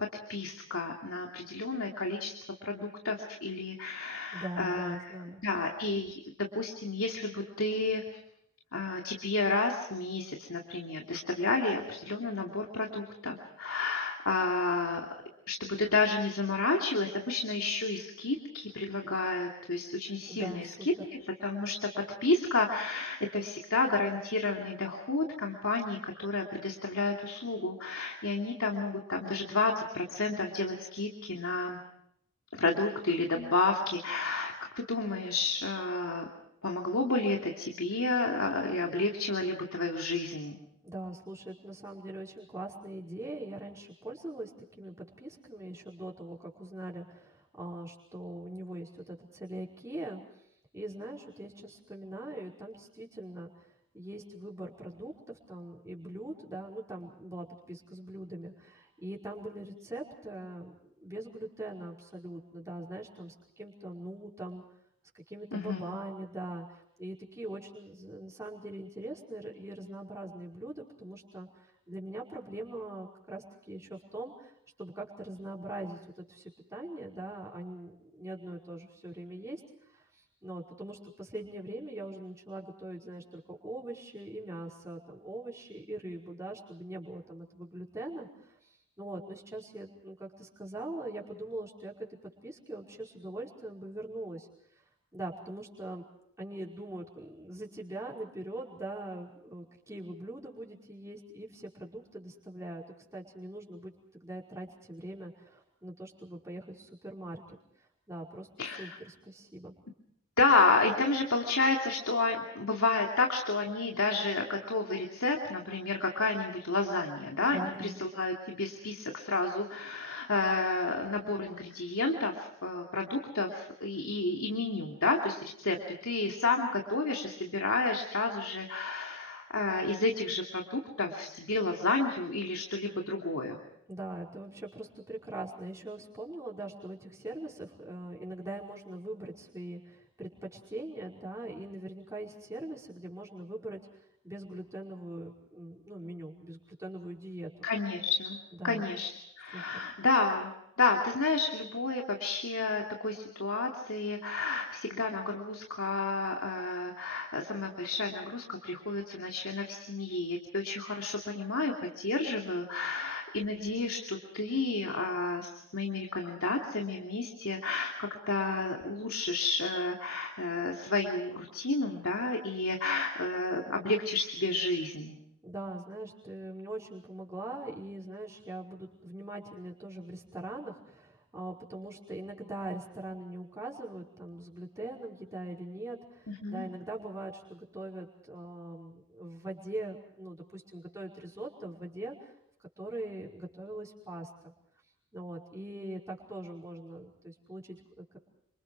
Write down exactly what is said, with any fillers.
подписка на определенное количество продуктов или, Да, э, да, знаю. да, и, допустим, если бы ты, а, тебе раз в месяц, например, доставляли определенный набор продуктов, а, чтобы ты даже не заморачивалась, обычно еще и скидки предлагают, то есть очень Да, сильные супер. скидки, потому что подписка- это всегда гарантированный доход компании, которая предоставляет услугу, и они там могут там даже двадцать процентов делать скидки на продукты или добавки. Как ты думаешь, а, помогло бы ли это тебе, а, и облегчило ли бы твою жизнь? Да, слушай, это на самом деле очень классная идея. Я раньше пользовалась такими подписками еще до того, как узнали, а, что у него есть вот эта целиакия. И знаешь, вот я сейчас вспоминаю, и там действительно есть выбор продуктов там и блюд, да, ну там была подписка с блюдами, и там были рецепты без глютена абсолютно, да, знаешь, там с каким-то нутом, с какими-то Мгм. бобами, да. И такие очень, з на самом деле, интересные р и разнообразные блюда, потому что для меня проблема как раз таки еще в том, чтобы как-то разнообразить вот это всё питание, да, а н не одно и то же всё время есть. Ну вот, потому что в последнее время я уже начала готовить, знаешь, только овощи и мясо, там, овощи и рыбу, да, чтобы не было там этого глютена. Ну вот, но сейчас я, ну, как ты сказала, я подумала, что я к этой подписке вообще с удовольствием бы вернулась. Да, потому что они думают к за тебя наперед, да, э, какие вы блюда будете есть, и все продукты доставляют. И, кстати, не нужно будет тогда и тратить время на то, чтобы поехать в супермаркет. Да, просто супер, спасибо. Да, и там же получается, что, а, бывает так, что они даже готовый рецепт, например, какая-нибудь лазанья, да, они Да-да. присылают тебе список сразу, э, набор ингредиентов, э, продуктов и и и меню, да, то есть рецепты. Ты сам готовишь и собираешь сразу же, а, из этих же продуктов себе лазанью или что-либо другое. Да, это вообще просто прекрасно. Еще я вспомнила, да, что в этих сервисах, э, иногда и можно выбрать свои предпочтения, да, и наверняка есть сервисы, где можно выбрать безглютеновую, м, ну, меню, безглютеновую диету. Конечно, Да, конечно. супер. Да, да, ты знаешь, в любой вообще такой ситуации всегда нагрузка, э, самая большая нагрузка приходится на членов семьи. Я тебя очень хорошо понимаю, поддерживаю и надеюсь, что ты, а, с моими рекомендациями вместе как-то улучшишь, э, э, свою рутину, да, и, э, облегчишь себе жизнь. Да, знаешь, ты мне очень помогла, и, знаешь, я буду внимательнее тоже в ресторанах, а, потому что иногда рестораны не указывают, там, с глютеном еда или нет. Да, Мгм. иногда бывает, что готовят, ам, в воде, ну, допустим, готовят ризотто в воде, в которой готовилась паста. Вот, и так тоже можно, то есть получить к ка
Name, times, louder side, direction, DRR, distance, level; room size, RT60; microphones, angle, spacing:
voice 1, 0.3-2.3 2.6-5.1 5.4-6.1 6.5-8.0 8.7-15.0 15.5-20.7 21.4-21.9 22.2-31.8 32.5-36.3 36.6-40.6 65.5-65.9 108.6-108.9 110.4-125.8 126.0-133.6 147.6-148.4 148.6-149.1 149.4-175.1 186.3-186.6, left 3 dB, 80° left, 1 dB, 2.7 m, -31 dB
voice 2, 4.3-5.4 20.3-20.9 40.8-50.5 50.7-53.5 53.9-60.7 61.0-64.6 65.1-79.6 79.9-91.9 92.4-94.5 94.8-94.9 95.1-96.0 96.4-102.8 103.1-107.4 108.1-109.7 117.5-118.0 133.9-143.8 144.2-147.5 148.6-148.9 149.5-149.9 175.4-192.3 192.6-194.5 195.1-198.2, right 1 dB, 15° right, -3 dB, 5.1 m, -42 dB
29.5 x 26.5 x 4.8 m, 0.72 s
head